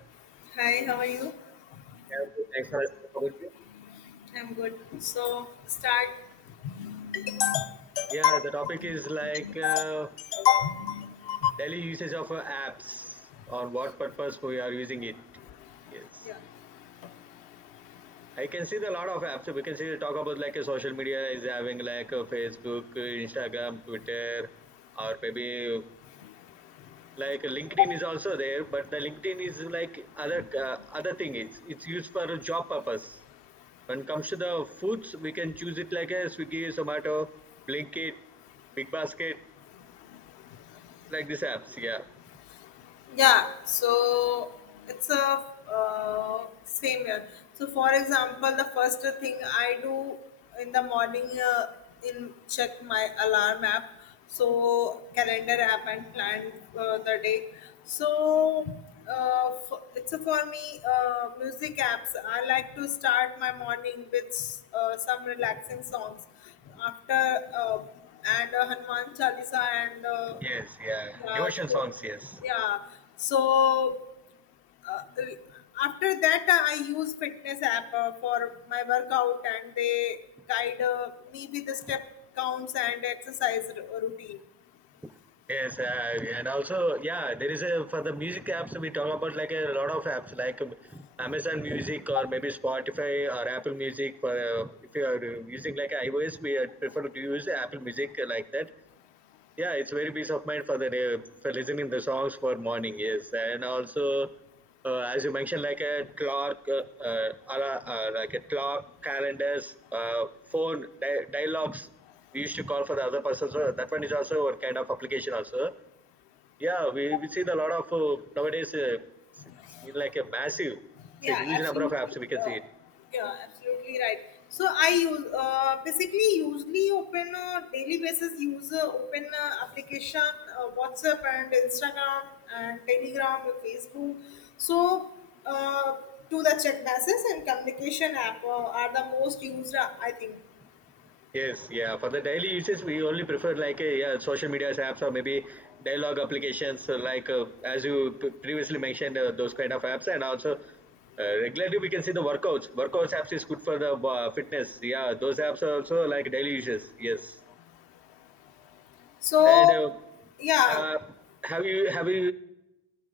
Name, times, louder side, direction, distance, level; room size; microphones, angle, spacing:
voice 1, 0.5-1.3 1.9-2.2 2.7-2.8 3.7-5.5 5.8-6.1 6.6-8.4 8.8-8.9 9.4-9.8 10.3-11.5 16.2-16.4 17.0-17.1 26.2-26.3 27.8-28.0 30.3-30.4 43.1-44.5 44.8-46.5 46.8-47.3 47.6-50.2 50.5-51.7 52.0-53.9 54.3-57.4 57.9-58.8 59.1-66.2 66.8-67.8 68.2-70.4 71.2-71.8 72.4-72.8 73.2-74.0 74.8-75.3 75.8-80.2 80.5-82.0 82.4-84.4 92.1-92.2 117.1-117.2 119.7-119.9 121.2-121.9 122.3-122.6 123.1-124.2 124.5-134.2 134.6-135.1 135.5-136.0 136.3-140.4 159.2-159.8 160.4-160.9, left 11 dB, 75° left, 1.0 m, -27 dB
voice 2, 2.1-2.9 3.1-3.5 8.1-10.1 11.6-13.2 13.5-15.2 15.9-16.3 18.4-24.5 25.0-25.8 27.2-33.2 33.9-37.3 37.7-38.1 38.8-39.4 41.1-42.1 70.4-72.4 85.5-98.7 99.6-104.3 104.8-111.9 112.3-115.7 116.6-119.0 119.8-120.8 121.3-122.6 141.3-150.7 151.2-157.4 159.4-159.9 160.6-161.0 161.4-162.3, right 1 dB, 5° right, 0.4 m, -31 dB
16.5 x 13.0 x 3.9 m
cardioid pair, 110°, 42 cm